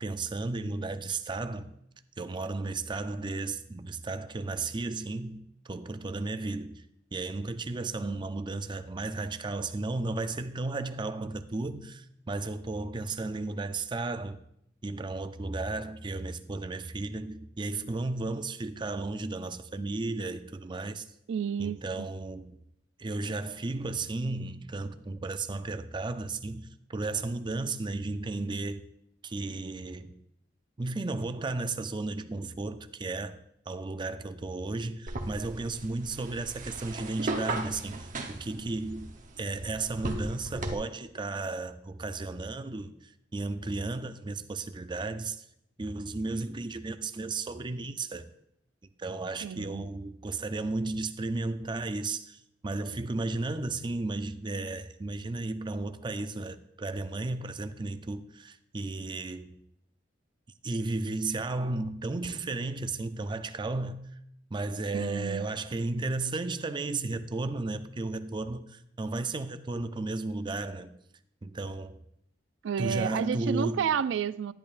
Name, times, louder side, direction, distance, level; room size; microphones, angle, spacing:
voice 1, 0.0-1.7 2.2-6.8 7.1-14.4 14.8-21.1 21.6-22.6 23.0-28.8 29.2-30.2 30.8-33.4 33.7-39.1 39.4-42.9 43.3-45.4 45.8-48.2 49.0-59.6 60.6-64.0 64.5-70.9 71.4-72.0 72.8-73.9, right 3 dB, 25° right, 0.5 m, -34 dB
voice 2, 21.3-22.1 49.4-49.8 64.9-65.4 72.6-74.5, right 7 dB, 85° right, 0.3 m, -31 dB
sound 1, 35.1-40.7, right 2 dB, 45° right, 0.9 m, -37 dB
10.5 x 10.5 x 2.5 m
head